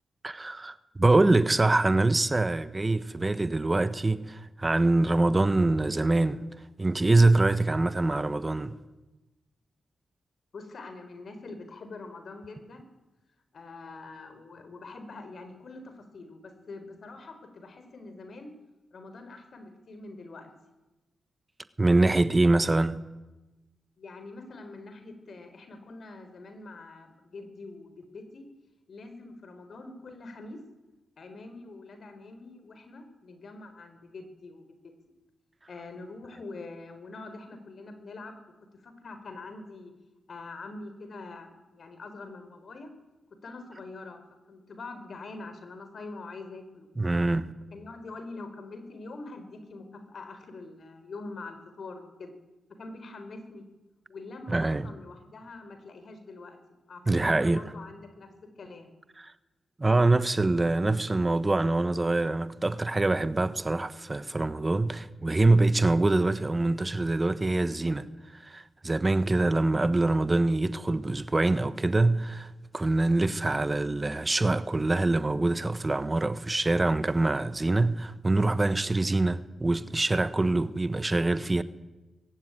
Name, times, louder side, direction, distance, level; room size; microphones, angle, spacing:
voice 1, 0.2-6.4 6.8-8.8 21.8-23.0 47.0-47.5 54.5-54.8 57.1-57.7 59.2-59.3 59.8-68.1 68.3-81.6, right 2 dB, 30° right, 1.2 m, -24 dB
voice 2, 10.5-12.9 13.5-18.6 18.9-20.5 24.0-28.5 28.9-30.6 31.2-34.9 35.7-38.4 38.7-39.9 40.3-42.9 43.4-44.2 44.5-46.9 47.7-52.4 52.7-53.6 54.1-56.6 56.9-58.3 58.6-58.9, left 3 dB, 65° left, 4.2 m, -44 dB
20.5 x 17.5 x 9.2 m
supercardioid pair, 45°, 0 cm